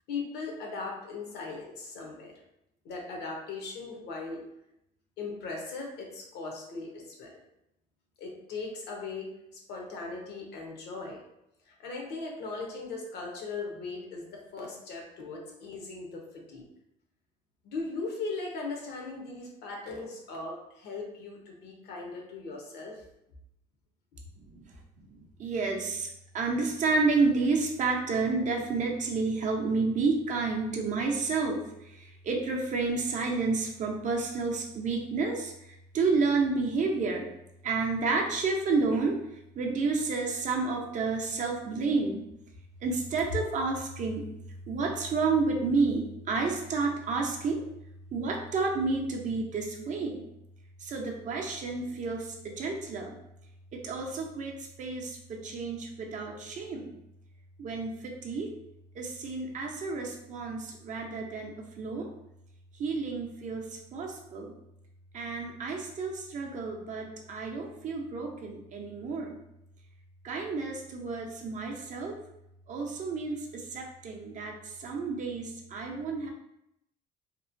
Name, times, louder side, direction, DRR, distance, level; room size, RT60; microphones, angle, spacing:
voice 1, 0.1-2.3 2.8-4.4 5.2-7.3 8.2-11.2 11.7-16.6 17.6-23.0, left 3 dB, 75° left, 0 dB, 0.8 m, -39 dB
voice 2, 25.0-26.1 26.3-37.3 37.6-39.2 39.6-42.2 42.8-44.3 44.7-47.7 48.1-50.2 50.8-53.2 53.7-56.9 57.6-58.5 59.0-62.1 62.8-64.5 65.1-69.4 70.2-72.2 72.7-76.3, right 4 dB, 45° right, 1 dB, 0.5 m, -30 dB
2.9 x 2.1 x 2.5 m, 0.83 s
cardioid pair, 110°, 17 cm